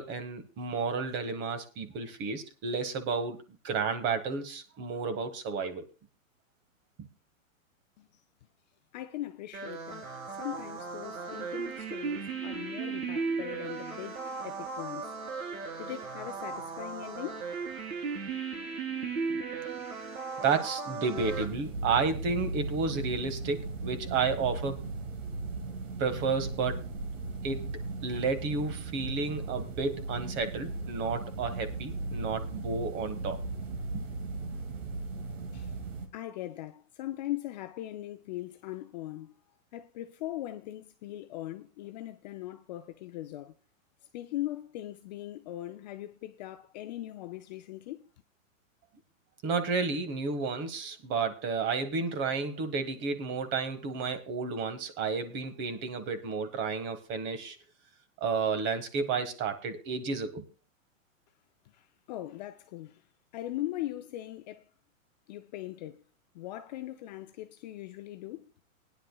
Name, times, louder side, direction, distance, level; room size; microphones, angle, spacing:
voice 1, 0.0-5.9 19.3-19.4 20.4-24.8 26.0-26.8 27.4-33.4 33.9-34.0 49.4-57.6 58.2-60.4, right 4 dB, 30° right, 1.5 m, -32 dB
voice 2, 8.9-15.1 15.8-17.4 35.5-35.7 36.1-39.3 39.7-43.5 44.1-48.1 61.6-63.0 63.3-64.7 65.3-66.0 66.3-68.5, left 14 dB, 35° left, 0.5 m, -40 dB
sound 1, 9.5-21.4, right 5 dB, 85° right, 3.9 m, -36 dB
sound 2, 21.2-36.1, right 3 dB, 65° right, 2.2 m, -37 dB
19.0 x 10.5 x 2.3 m
hypercardioid pair, 135°, 41 cm